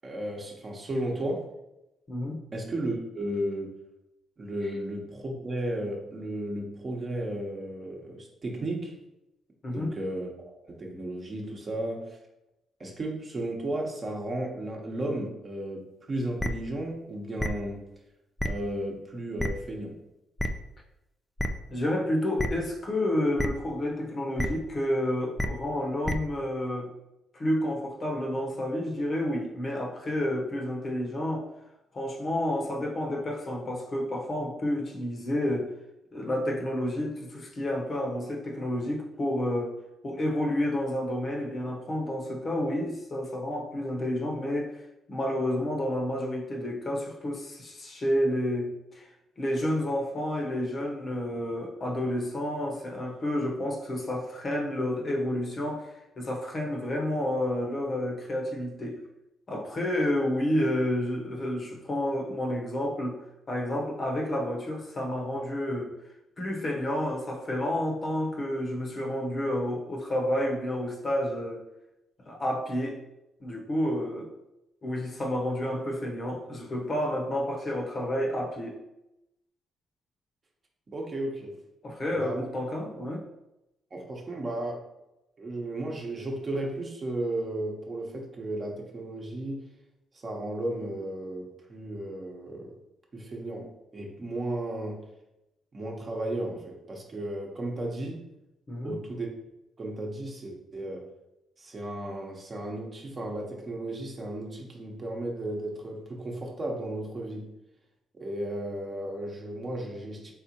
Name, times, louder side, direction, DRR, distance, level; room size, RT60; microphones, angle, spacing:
voice 1, 0.0-1.5 2.5-3.8 4.4-9.0 9.7-12.2 12.8-17.9 18.5-20.0 80.9-81.6 82.1-82.4 83.9-84.9 85.4-89.7 90.1-92.7 93.1-95.0 95.7-98.3 98.8-99.3 99.8-101.1 101.6-107.5 108.1-110.3, right 1 dB, 35° right, 0 dB, 1.0 m, -34 dB
voice 2, 2.1-2.4 9.6-10.0 21.7-26.9 27.3-31.4 31.9-35.7 36.1-39.8 40.0-44.7 45.1-49.1 49.4-59.0 59.5-63.2 63.5-65.9 66.4-71.6 72.3-73.0 73.4-74.3 74.8-78.8 81.8-83.3 98.7-99.0, left 1 dB, 40° left, 0 dB, 0.9 m, -30 dB
sound 1, 16.4-16.5 17.4-17.5 18.4-18.5 19.4-19.5 20.4-20.5 21.4-21.5 22.4-22.5 23.4-23.5 24.4-24.5 25.4-25.5 26.1-26.2, left 1 dB, 10° left, 0.3 m, -27 dB
4.2 x 3.5 x 2.9 m, 0.90 s
cardioid pair, 90°, 0 cm